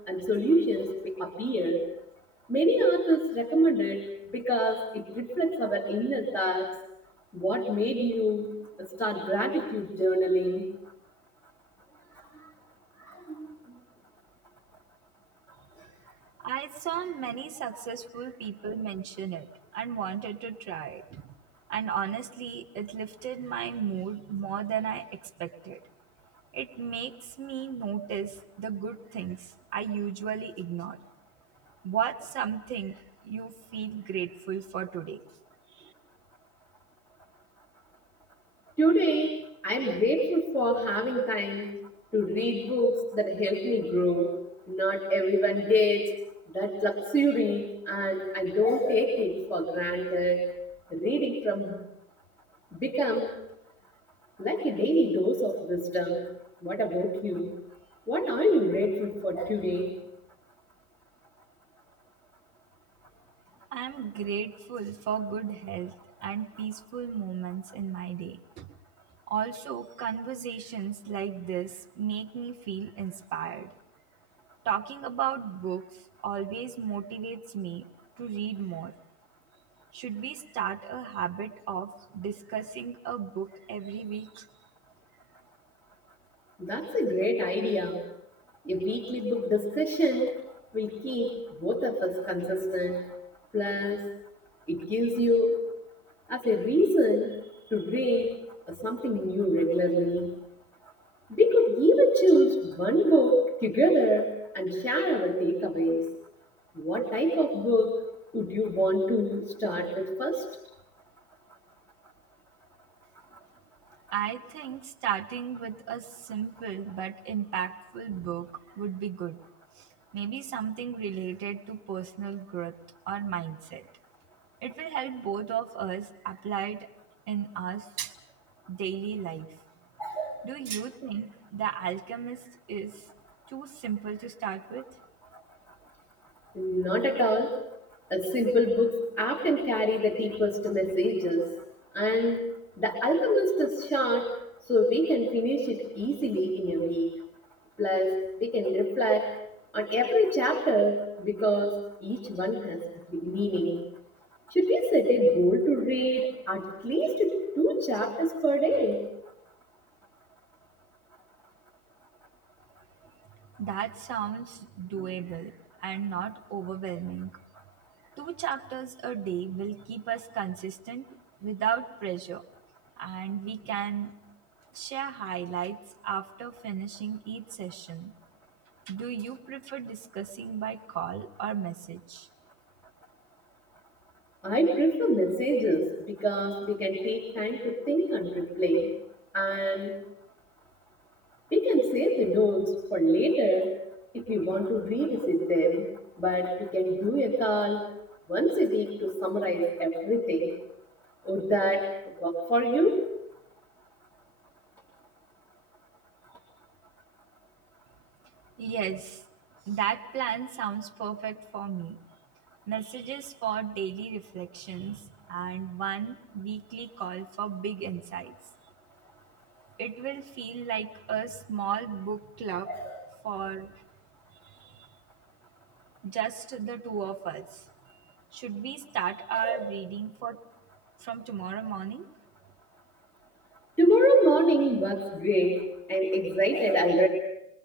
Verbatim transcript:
and solutions appear. Many authors recommend it because it reflects our inner thoughts. What made you start gratitude journaling? I saw many successful people mention it and wanted to try it. And honestly, it lifted my mood more than I expected. It makes me notice the good things I usually ignore. What's something you feel grateful for today? Today, I'm grateful for having time to read books that help me grow. Not everyone gets that luxury, and I don't take it for granted. Reading from become like a daily dose of wisdom. What about you? What are you grateful for today? I'm grateful for good health and peaceful moments in my day. Also, conversations like this make me feel inspired. Talking about books always motivates me to read more. Should we start a habit of discussing a book every week? That's a great idea. A weekly book discussion will keep both of us consistent. Plus, it gives you as a reason to read something new regularly. We could even choose one book together and share our takeaways. What type of book would you want to start with first? I think starting with a simple but impactful book would be good. Maybe something related to personal growth or mindset. It will help both of us apply it in our daily life. Do you think The Alchemist is too simple to start with? Not at all. A simple books often carry the deepest messages, and The Alchemist is short, so we can finish it easily in a week. Plus, we can reflect on every chapter because each one has meaning. Should we set a goal to read at least two chapters per day? That sounds doable and not overwhelming. Two chapters a day will keep us consistent without pressure, and we can share highlights after finishing each session. Do you prefer discussing by call or message? I prefer messages because we can take time to think and reply, and we can save the notes for later if we want to revisit them, but we can do a call once a week to summarize everything. Would that work for you? Yes, that plan sounds perfect for me. Messages for daily reflections and one weekly call for big insights. It will feel like a small book club for just the two of us. Should we start our reading for from tomorrow morning? Tomorrow morning works great. I'm excited already.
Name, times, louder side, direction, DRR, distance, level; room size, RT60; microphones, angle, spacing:
voice 1, 0.1-1.8 2.5-4.0 4.3-6.7 7.3-8.5 8.8-10.7 13.1-13.2 38.8-39.3 39.6-41.7 42.1-44.4 44.7-46.1 46.5-50.5 50.9-51.8 52.8-53.3 54.4-56.2 56.6-57.5 58.1-60.0 86.6-88.0 88.7-90.3 90.7-93.0 93.5-94.0 94.7-95.6 96.3-97.4 97.7-98.3 98.7-100.3 101.3-104.3 104.5-106.0 106.8-107.9 108.3-110.5 130.0-130.3 136.5-137.6 138.1-141.5 141.9-142.4 142.8-144.3 144.7-147.1 147.8-149.3 149.7-152.8 153.1-153.8 154.5-159.0 184.4-188.9 189.3-189.9 191.5-193.7 194.1-195.9 196.2-197.8 198.3-200.5 201.2-201.9 202.2-203.0 222.7-223.0 229.4-229.6 233.8-237.1, equal, 5° left, -1 dB, 2.5 m, -26 dB
voice 2, 16.4-19.5 19.7-21.3 21.7-25.8 26.5-31.0 31.8-33.0 33.2-35.2 35.7-35.9 63.7-65.9 66.2-68.7 69.3-73.7 74.6-77.9 78.2-78.9 79.9-84.5 114.1-119.4 119.7-119.9 120.1-122.7 123.1-123.9 124.6-126.9 127.3-128.1 128.7-129.5 130.4-133.0 133.5-134.9 163.6-165.5 165.8-167.3 168.2-171.1 171.4-172.4 173.0-174.1 174.7-175.8 176.0-178.1 178.9-182.3 208.6-209.2 209.7-212.0 212.7-218.3 219.8-222.7 223.2-223.7 224.6-224.9 226.0-227.7 228.3-230.4 231.0-232.1, right 9 dB, 25° right, 7 dB, 0.9 m, -34 dB
29.0 x 22.0 x 5.1 m, 0.80 s
hypercardioid pair, 125°, 48 cm